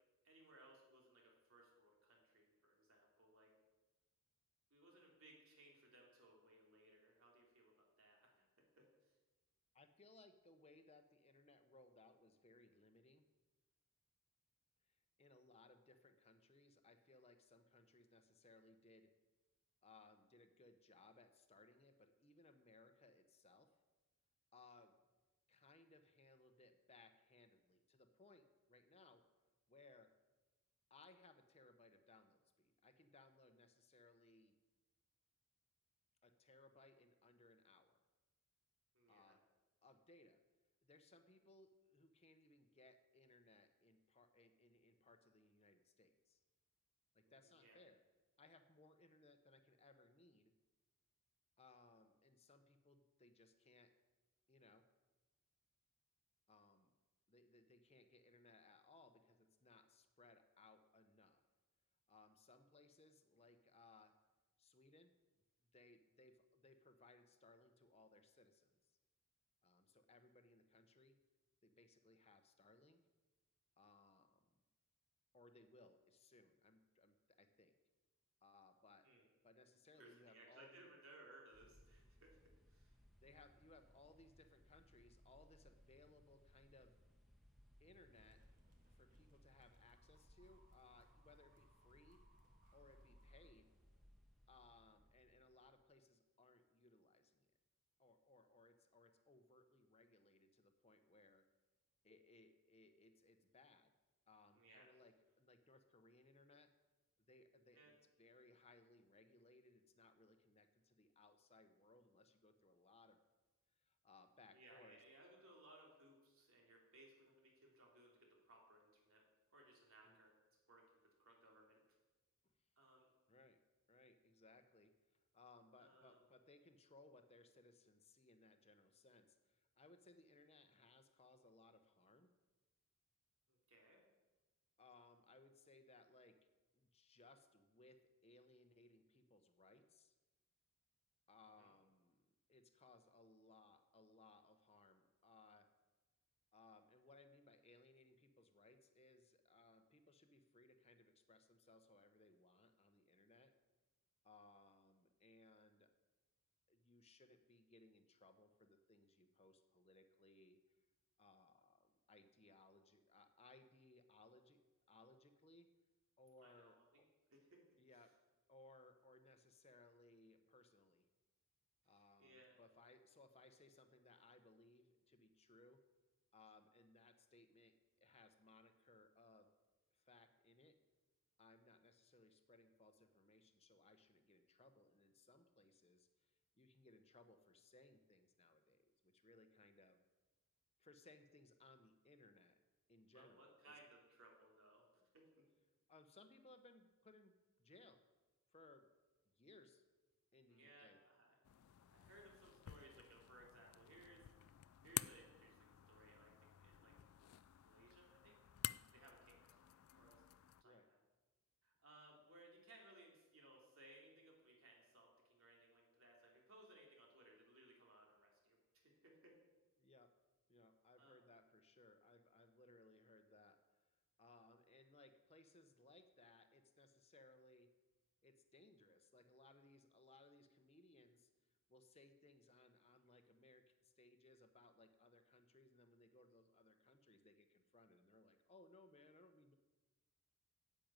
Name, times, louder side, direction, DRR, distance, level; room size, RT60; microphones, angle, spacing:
voice 1, 0.2-3.5 4.7-8.4 8.8-9.1 38.9-39.3 47.2-47.8 79.0-79.2 80.0-82.9 104.5-104.9 107.7-107.9 114.5-119.2 119.5-120.3 120.7-120.8 121.2-121.8 122.8-123.1 125.8-126.2 133.5-134.1 141.6-141.7 166.4-167.0 167.3-167.6 171.9-172.5 193.1-195.4 200.5-201.3 201.9-204.6 204.8-207.0 207.6-208.4 208.9-210.2 210.6-211.0 211.6-218.6 218.8-219.4 221.0-221.2, right 1 dB, 65° right, 0 dB, 3.2 m, -65 dB
voice 2, 9.7-13.2 14.8-19.1 19.8-23.7 24.5-25.0 25.5-29.2 29.7-30.1 30.9-34.6 36.2-38.1 39.1-39.4 39.8-40.4 40.8-46.4 47.1-48.0 48.4-50.5 51.6-53.9 54.5-54.9 56.5-56.9 57.3-61.4 62.1-64.1 64.6-65.1 65.7-68.9 69.6-71.2 71.6-73.0 73.8-74.4 75.3-77.7 78.4-79.1 79.4-80.9 83.2-86.9 87.8-88.4 88.9-92.2 92.7-93.7 94.5-97.5 98.0-101.4 102.0-103.9 104.3-106.7 107.2-113.2 113.8-115.0 120.0-120.2 122.4-122.5 123.3-123.6 123.9-132.3 134.8-136.4 136.7-140.1 141.3-142.2 142.5-145.7 146.5-153.5 154.2-155.9 156.7-160.8 161.2-164.6 164.9-165.7 166.2-167.1 167.8-168.1 168.5-171.1 171.8-175.8 176.3-179.5 179.9-180.8 181.4-190.0 190.8-192.6 192.9-193.7 195.9-198.0 198.5-198.9 199.2-199.8 200.3-201.0 210.6-210.9 219.8-220.1 220.5-227.7 228.2-231.3 231.7-239.6, left 3 dB, 30° left, 8 dB, 0.9 m, -67 dB
sound 1, 81.5-95.8, equal, ahead, 1.1 m, -69 dB
sound 2, 88.1-94.1, right 2 dB, 40° right, 1.5 m, -77 dB
sound 3, 201.4-210.6, left 15 dB, 75° left, 0.3 m, -52 dB
10.0 x 7.7 x 9.1 m, 1.1 s
head